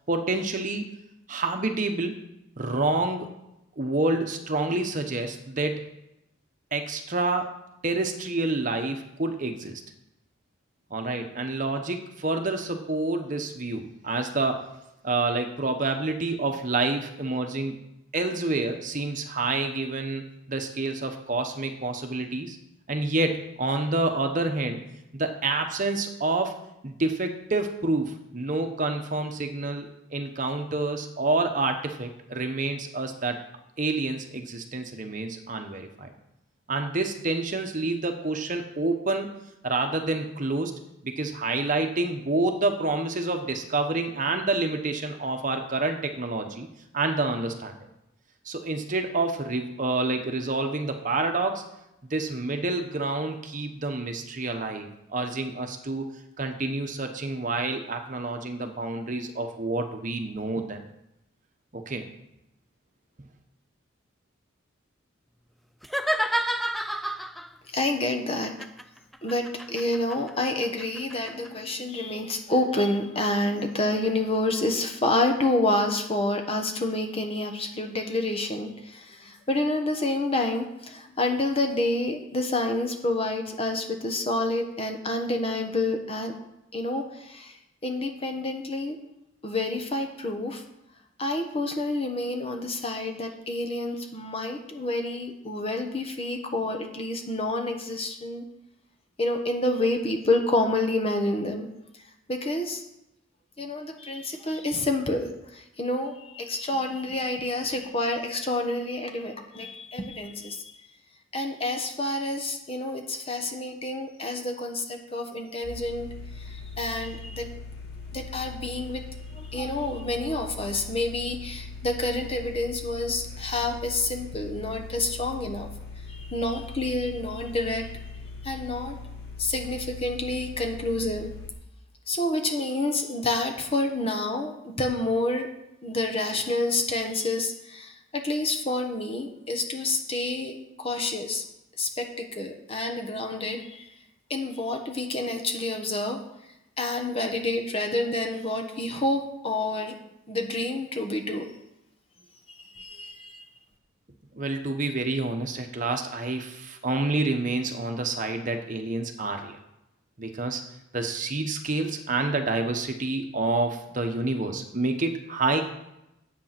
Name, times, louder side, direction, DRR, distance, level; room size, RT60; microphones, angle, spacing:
voice 1, 0.1-0.9 1.3-2.1 2.6-3.3 3.8-5.8 6.7-7.5 7.8-9.8 10.9-14.6 15.0-17.8 18.1-22.6 22.9-24.8 25.1-26.5 26.8-33.4 33.8-36.1 36.7-39.3 39.6-46.7 46.9-47.7 48.4-51.6 52.1-56.1 56.4-60.8 61.7-62.1 154.3-159.6 160.2-160.6 160.9-165.6, right 2 dB, 40° right, 5 dB, 1.0 m, -28 dB
Woman Laughing, 65.8-67.5 68.4-71.5, right 1 dB, ahead, 0.4 m, -30 dB
voice 2, 67.7-68.5 69.2-86.3 86.7-87.6 87.8-89.0 89.4-90.6 91.2-98.5 99.2-101.7 102.3-102.8 103.6-110.7 111.3-116.1 116.3-117.5 118.1-119.1 119.3-125.7 126.1-128.0 128.4-129.0 129.4-131.3 132.1-135.5 135.8-141.4 141.8-143.9 144.3-146.2 146.8-149.9 150.3-151.5 152.7-153.4, left 2 dB, 30° left, 4 dB, 1.2 m, -28 dB
sound 1, 115.6-131.5, left 3 dB, 50° left, 2.1 m, -40 dB
10.5 x 8.4 x 5.9 m, 0.85 s
head